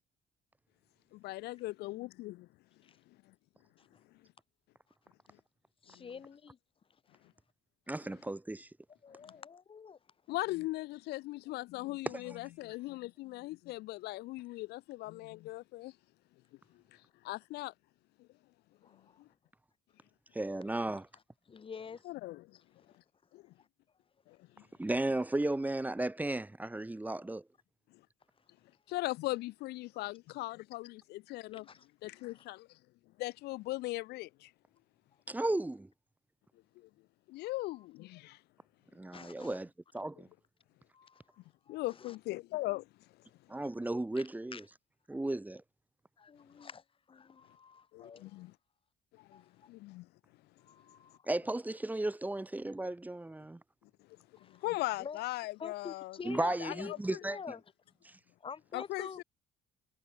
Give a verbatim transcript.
Bro, that girl go whoop you. She into me. I'm finna post this shit. Why does nigga text me to my son who you with? I said human female. He said, but like who you with? I said my man girlfriend. I snapped. Hell nah. Yes. Damn, free your man out that pen. I heard he locked up. Shut up for be free you if I call the police and tell them that you're trying that you were bullying Rich. Oh. You. Nah, your ass just talking. You a free pit. Shut up. I don't even know who Richard is. Who is that? Hey, post this shit on your story and tell everybody to join, man. Oh my god, bro. Brian, you do the same. I'm, I'm pretty sure.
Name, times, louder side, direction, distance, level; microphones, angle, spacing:
voice 1, 1.1-2.5 10.3-15.9 17.2-17.7 22.1-22.4 23.3-23.4 24.3-24.4 28.9-31.7 32.0-32.7 33.2-34.5 37.3-38.4 41.7-42.8 47.9-48.5 49.3-49.4 49.7-50.1 54.6-56.2 56.6-57.0 58.7-59.2, left 19 dB, 75° left, 0.4 m, -39 dB
voice 2, 5.8-6.6 7.1-7.2 9.0-10.0 18.8-19.2 21.5-22.1 22.8-23.0 23.6-23.7 31.5-31.9 32.1-32.5 37.4-37.8 39.0-39.6 40.9-42.2 44.1-44.6 46.2-48.4 49.3-49.7 50.6-51.3 54.3-54.6 55.0-55.2 55.6-56.9 57.2-57.6 58.4-59.2, left 6 dB, 30° left, 1.4 m, -48 dB
voice 3, 7.9-8.7 12.0-12.4 20.3-21.1 24.8-27.4 35.3-35.9 38.9-39.7 39.9-40.3 43.5-44.6 45.1-45.6 51.3-53.6 56.2-57.4, right 2 dB, 10° right, 1.3 m, -34 dB
cardioid pair, 110°, 17 cm